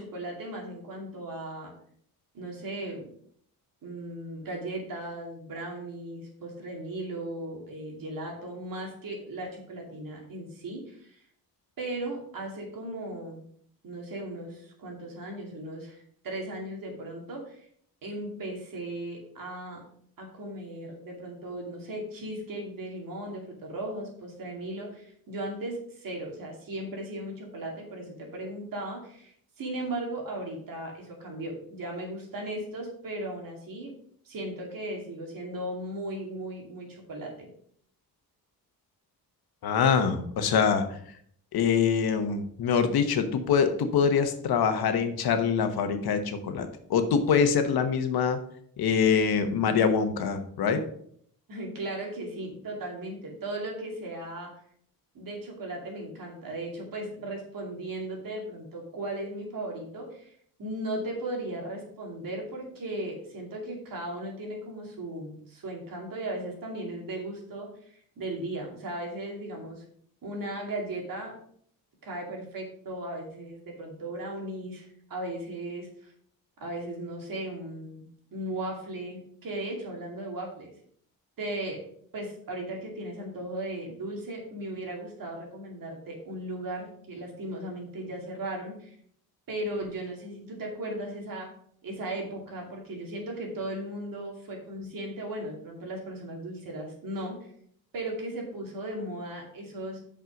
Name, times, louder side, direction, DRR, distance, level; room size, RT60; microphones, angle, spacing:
voice 1, 0.0-1.7 2.3-3.1 3.8-11.2 11.8-13.4 13.8-17.7 18.0-19.8 20.2-33.9 34.2-37.5 51.5-54.5 55.1-60.3 60.6-69.8 70.2-71.3 72.0-76.1 76.6-80.7 81.4-81.8 82.1-89.0 89.5-91.5 91.8-97.4 97.9-100.0, right 1 dB, 65° right, 0 dB, 2.5 m, -37 dB
voice 2, 39.6-41.0 41.5-48.4 48.8-50.8, left 6 dB, 80° left, 8 dB, 1.1 m, -24 dB
6.2 x 5.4 x 5.2 m, 0.63 s
wide cardioid pair, 135°, 36 cm